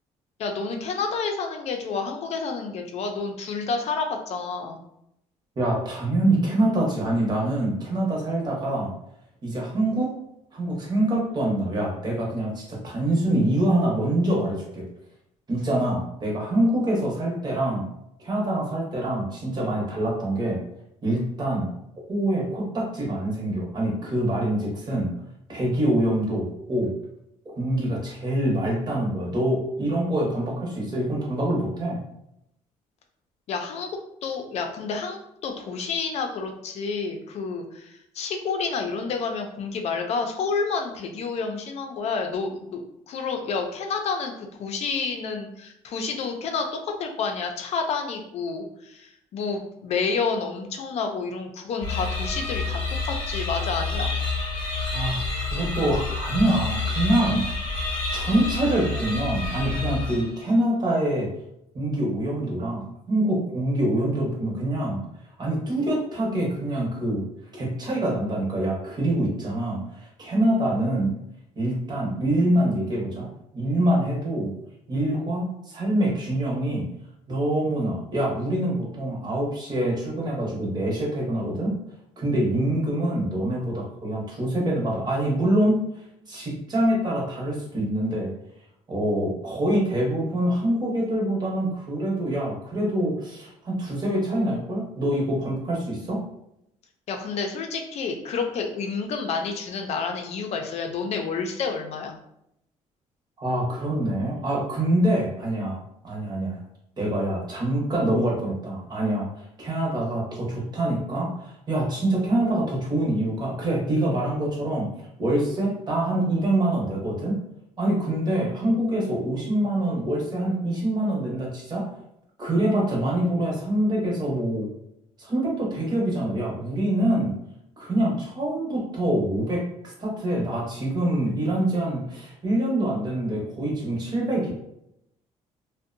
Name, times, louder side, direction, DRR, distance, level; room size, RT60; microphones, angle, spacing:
voice 1, 0.4-4.8 33.5-33.9 34.2-52.8 53.1-54.1 97.1-102.2, left 4 dB, 60° left, 3 dB, 0.5 m, -29 dB
voice 2, 5.6-8.9 9.4-10.1 10.5-14.8 15.5-17.8 18.2-20.6 21.0-21.7 22.1-25.1 25.5-26.9 27.6-32.0 54.9-55.2 55.5-57.4 58.1-61.3 61.7-65.0 65.4-67.2 67.5-71.1 71.6-74.5 74.9-76.8 77.3-81.8 82.2-85.8 86.3-88.3 88.9-96.2 103.4-105.8 106.0-106.6 107.0-109.3 109.6-114.9 115.2-117.4 117.8-121.9 122.4-124.7 125.2-127.3 127.8-134.5, right 1 dB, 35° right, -2 dB, 0.9 m, -25 dB
sound 1, 51.8-60.5, left 3 dB, 35° left, 0.9 m, -29 dB
2.6 x 2.1 x 2.5 m, 0.79 s
cardioid pair, 115°, 13 cm